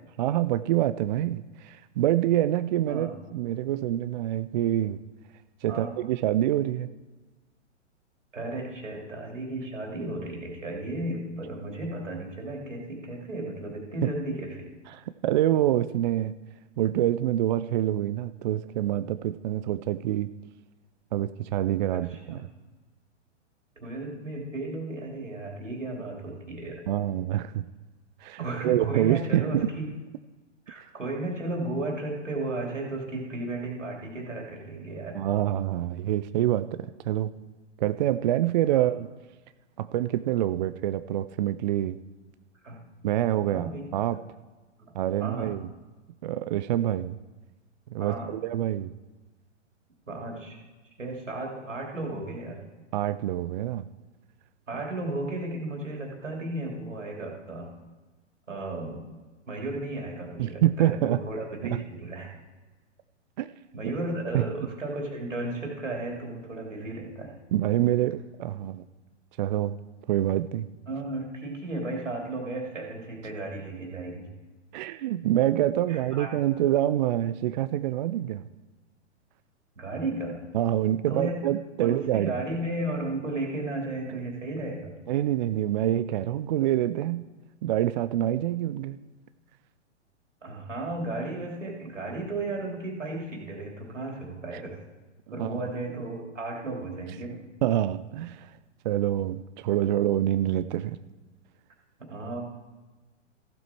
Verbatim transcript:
हाँ हाँ पक्की बात है भाई। बट ये है ना कि मैंने हाँ। मेरे को सुनने में आया कि चैताली हाँ। की शादी हो रही है। अरे शैतानी की शादी हो रही है क्या? ये मतलब मुझे पता नहीं चला। कैसी कैसे, मतलब इतनी जल्दी कैसे? अरे वो उसने वो ट्वेल्थ में दो बार फेल हो गई ना, तो उसके माता पिता ने सोचा कि अब इसकी शादी करा देते अच्छा, हैं। ट्वेल्थ में फेल हो गया है यार, ये क्या बात होती है यार? हाँ। कोई तो कोई ना, चलो भविष्य। उसकी, कोई ना चलो गोवा ट्रिप पे वो आ जाए तो उसकी प्री वेडिंग पार्टी की तरह कर लेंगे यार। हाँ हाँ हाँ, ये सही बात है। चलो करते हैं प्लान फिर। अ, हाँ। अपन कितने लोग हैं फिर अप्रोक्सीमेटली? हाँ। मैं हो गया, हाँ भाई। आप, आर्यन भाई, हाँ। अ, ऋषभ भाई, हाँ। वत्सल्य भाई। पाँच, छः, सात, आठ लोग हो गए यार। आठ लोग हैं ना? आठ लोग हो गए, लेकिन मुझे लगता नहीं है वो आएगा अपना। अ, मयूर नहीं आएगा, मुझे लगता है वो थोड़ा बिजी शेड्यूल है। मयूर अ, उसका कुछ इंटर्नशिप का है तो वो थोड़ा बिजी रहता है। भाई मेरे, हाँ चलो कोई बात नहीं। हाँ ठीक ही है भाई, सात लोग हैं, सेवन सीटर गाड़ी लेके जाएंगे। मैं कहता हूँ गाड़ी का आठ। इंतजाम अ, शिखा से करवा दें क्या? गाड़ी का? हाँ उनके तो पास यार बहुत खुद तगड़ी से गाड़ी है। गाड़ी ले और उनको लेके ना जाए तो ये सही रहेगा। नहीं नहीं नहीं नहीं, मैं यही कह रहा हूँ उनको ले देते हैं, गाड़ी साथ में आई जाएगी उनके। हाँ गाड़ी, वैसे गाड़ी तो यार उनकी फाइव सीटर है तो कहाँ से हो पाएगा। अगर वो आ हाँ जाए तो आठ लोग हो जाएंगे ना। हाँ। चलो छोड़ो छोड़ो, उन्हीं ने लेते फिर। हाँ।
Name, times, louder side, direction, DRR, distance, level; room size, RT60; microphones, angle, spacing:
voice 1, 0.2-5.0 5.6-6.9 14.0-14.1 14.9-16.3 16.8-20.3 21.1-22.4 26.9-27.7 28.2-29.7 35.1-37.3 37.8-39.1 39.8-42.0 43.0-44.2 44.9-45.7 46.2-47.2 47.9-48.9 52.9-53.9 60.4-61.2 61.6-61.8 63.4-63.5 64.3-64.4 67.5-68.8 69.4-69.8 70.1-70.7 74.7-78.4 80.5-82.3 85.1-87.3 87.6-89.0 95.4-95.6 97.6-98.5 98.8-101.0, right 13 dB, 40° right, 13 dB, 0.4 m, -26 dB
voice 2, 8.3-14.7 21.9-22.4 23.8-26.8 28.4-29.9 30.7-35.2 38.7-38.8 42.6-42.8 43.4-43.8 44.8-44.9 45.2-45.5 48.0-48.3 50.1-50.6 51.0-52.6 54.7-57.7 58.5-59.1 59.5-62.3 63.7-67.3 70.9-74.3 75.9-76.3 79.8-80.4 81.1-81.3 81.8-84.9 90.4-94.7 95.3-97.4 102.0-102.4, right 2 dB, 85° right, 0 dB, 3.1 m, -34 dB
15.0 x 7.5 x 4.5 m, 1.2 s
hypercardioid pair, 115°, 36 cm